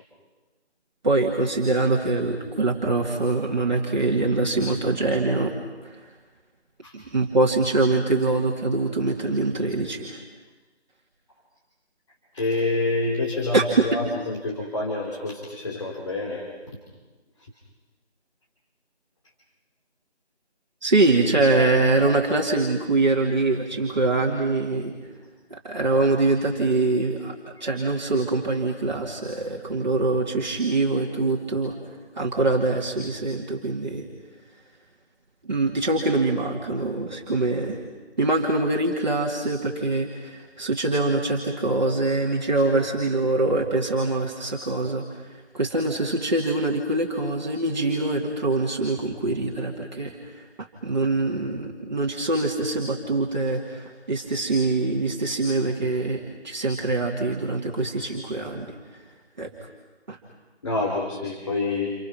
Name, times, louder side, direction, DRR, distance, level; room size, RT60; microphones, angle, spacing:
voice 1, 1.0-5.5 5.8-6.0 6.9-10.2 13.5-13.6 20.8-24.9 25.5-27.3 27.6-31.7 32.2-34.1 35.4-37.8 38.2-45.0 45.3-58.7 59.4-59.5 60.1-60.2, right 2 dB, 40° right, -1 dB, 2.4 m, -24 dB
voice 2, 12.3-16.4 17.4-17.5 60.6-61.9, left 2 dB, 25° left, -3 dB, 3.1 m, -27 dB
29.5 x 28.5 x 6.0 m, 1.3 s
figure-of-eight pair, 165°, 34 cm